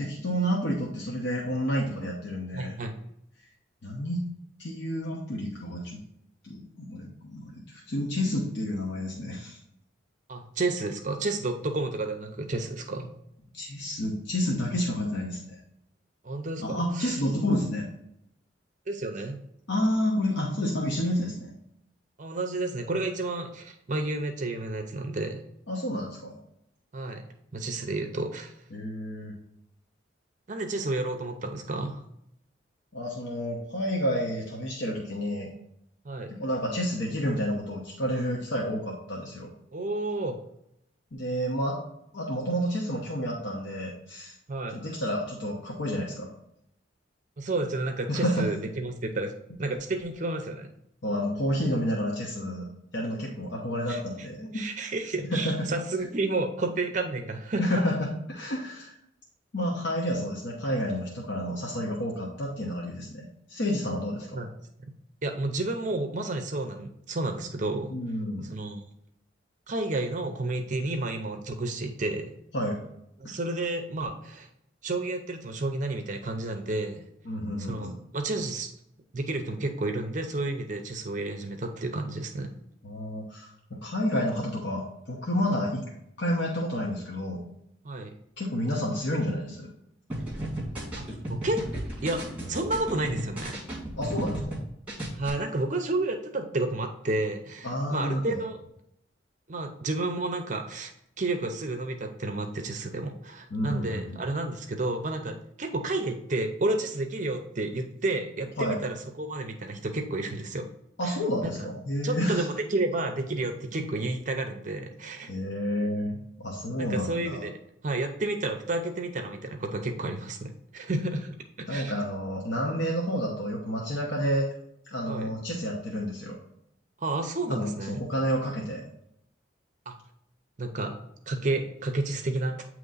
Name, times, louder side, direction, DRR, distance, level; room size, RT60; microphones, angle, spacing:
voice 1, 0.0-2.8 3.8-4.3 4.6-6.0 6.4-9.6 13.5-15.6 16.6-17.9 19.7-21.5 25.7-26.3 28.7-29.3 32.9-35.5 36.3-39.5 41.1-41.8 42.1-44.3 44.7-46.3 48.1-48.5 51.0-54.7 55.3-55.7 57.6-59.0 59.5-64.4 67.9-68.5 72.5-72.8 73.2-73.4 77.2-78.0 82.8-85.8 86.2-87.4 88.4-89.7 94.0-94.6 97.6-98.4 103.5-104.2 108.6-108.8 111.0-112.4 115.3-117.4 121.7-124.5 124.9-126.4 127.5-128.8, equal, 70° left, -3 dB, 1.0 m, -30 dB
voice 2, 2.5-2.9 10.3-13.1 16.2-17.2 18.9-19.4 22.2-25.4 26.9-27.2 27.5-28.5 30.5-32.0 36.0-36.3 39.7-40.4 44.5-44.9 47.4-49.3 49.6-50.7 53.9-54.0 54.5-57.8 64.3-64.5 64.8-64.9 65.2-68.0 68.5-68.8 69.7-72.3 73.2-74.5 74.8-77.0 77.7-78.7 79.1-82.5 87.8-88.1 91.0-91.6 92.0-93.6 95.1-98.6 99.5-100.9 101.2-110.7 111.0-111.2 111.4-111.5 112.0-115.3 116.8-117.6 117.8-121.9 125.1-125.3 127.0-128.0 129.9-130.0 130.6-130.9 131.3-132.7, right 2 dB, 40° right, 5 dB, 0.6 m, -31 dB
sound 1, 90.1-94.6 94.9-95.3, right 1 dB, 5° right, 1.9 m, -34 dB
8.4 x 3.0 x 3.9 m, 0.76 s
head